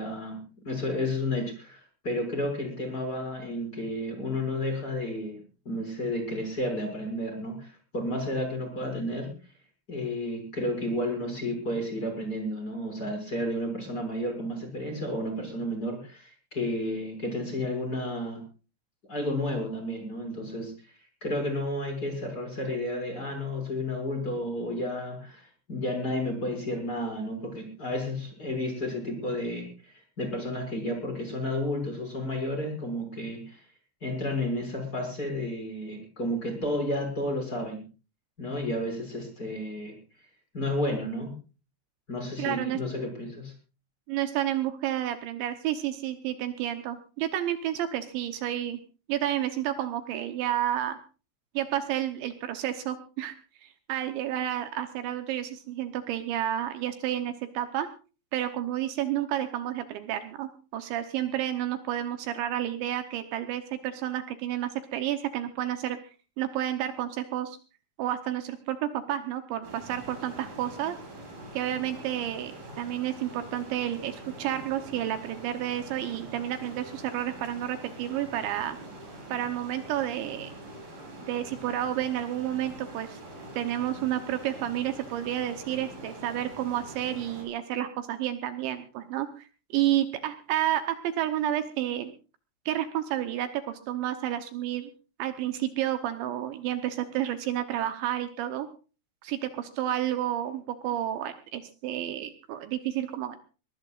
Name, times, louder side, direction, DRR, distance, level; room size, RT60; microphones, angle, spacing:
voice 1, 0.0-9.3 9.9-18.4 19.1-20.7 21.2-33.6 34.0-37.8 38.4-40.0 40.5-41.3 42.1-43.5, left 1 dB, 20° left, 2 dB, 6.5 m, -32 dB
voice 2, 42.4-42.8 44.1-48.8 49.1-51.0 51.5-53.4 53.6-57.9 58.3-66.0 66.4-67.6 68.0-71.0 71.5-72.5 72.8-78.8 79.3-80.5 81.3-83.2 83.5-89.5 89.7-92.1 92.7-94.9 95.2-98.7 99.2-103.4, right 12 dB, 75° right, 8 dB, 3.2 m, -30 dB
sound 1, 69.6-87.5, right 1 dB, 50° right, 7.7 m, -44 dB
22.0 x 21.0 x 2.5 m, 0.35 s
omnidirectional pair, 5.4 m